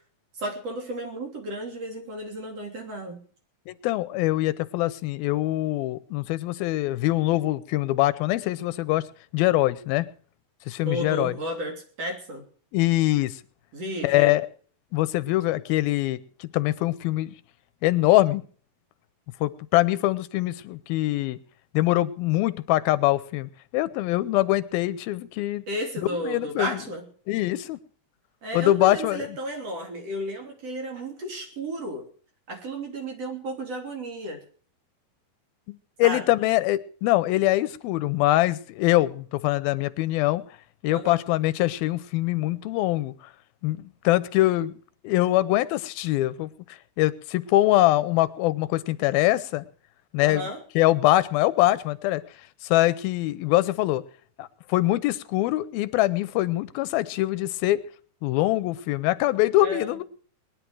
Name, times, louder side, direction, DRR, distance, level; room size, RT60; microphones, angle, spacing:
voice 1, 0.4-3.2 10.8-12.4 13.7-14.3 25.7-27.1 28.4-32.1 32.5-34.4 36.0-36.3 40.9-41.2 50.2-50.6 59.6-60.0, right 1 dB, 45° right, 3 dB, 4.1 m, -33 dB
voice 2, 3.7-9.0 9.3-10.1 10.7-11.4 12.7-13.4 14.0-14.4 14.9-17.3 17.8-18.4 19.4-21.4 21.7-25.6 26.2-26.8 27.3-27.8 28.5-29.3 35.7-40.4 40.8-43.1 43.6-44.7 45.0-46.5 47.0-49.6 50.1-50.5 50.8-52.2 52.6-54.0 54.4-57.8 58.2-60.0, left 16 dB, 90° left, 16 dB, 2.6 m, -23 dB
20.5 x 11.0 x 4.7 m, 0.44 s
omnidirectional pair, 4.2 m